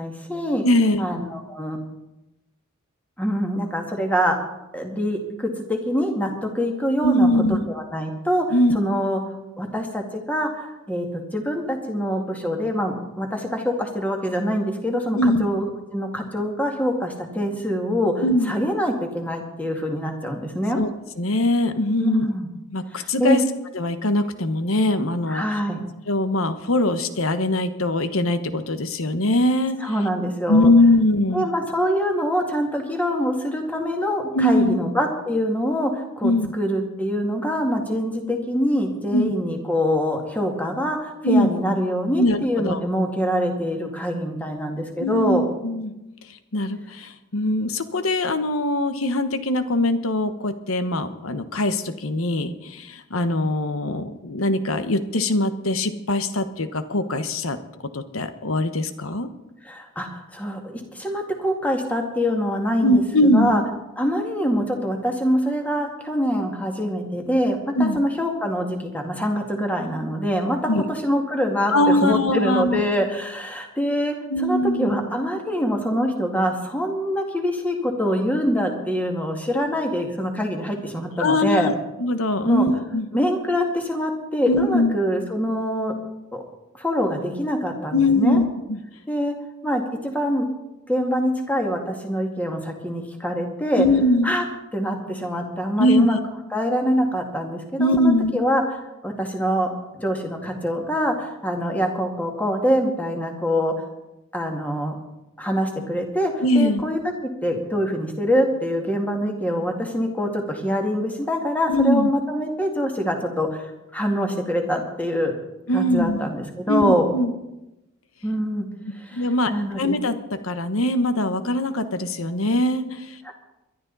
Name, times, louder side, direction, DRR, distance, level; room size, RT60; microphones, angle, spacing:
voice 1, 0.0-0.6 1.0-1.8 3.2-4.4 4.7-8.5 8.7-9.2 9.6-20.8 22.0-22.5 22.9-23.4 25.3-25.8 29.8-30.7 31.3-45.4 59.6-63.0 63.3-63.6 64.0-74.2 74.4-81.7 82.4-82.6 83.1-86.0 86.3-86.4 86.8-88.4 89.1-89.3 89.6-90.5 90.9-93.9 94.2-94.4 94.7-96.2 96.5-98.6 99.0-99.7 99.9-103.7 104.3-105.0 105.4-115.3 115.7-117.1 118.2-118.7 118.9-120.0 123.2-123.3, equal, 5° left, 2 dB, 2.1 m, -24 dB
voice 2, 0.6-1.0 7.0-7.6 8.5-8.8 15.2-15.4 18.2-18.5 20.8-20.9 21.2-22.2 22.7-23.4 23.7-25.4 26.1-29.7 30.5-31.5 34.3-34.7 36.2-36.5 39.1-39.3 41.2-41.5 42.2-42.8 45.0-45.9 46.5-57.6 57.9-59.3 62.8-63.5 67.7-68.0 70.7-70.8 71.7-72.8 74.3-75.0 81.2-81.7 82.0-83.1 84.5-85.0 87.9-88.8 93.8-94.3 95.8-96.1 97.8-98.4 106.4-106.8 111.7-112.1 115.7-116.2 116.7-117.3 119.1-119.5 119.8-120.1 120.4-123.1, left 1 dB, 75° left, 10 dB, 1.2 m, -21 dB
22.5 x 12.0 x 4.1 m, 0.94 s
head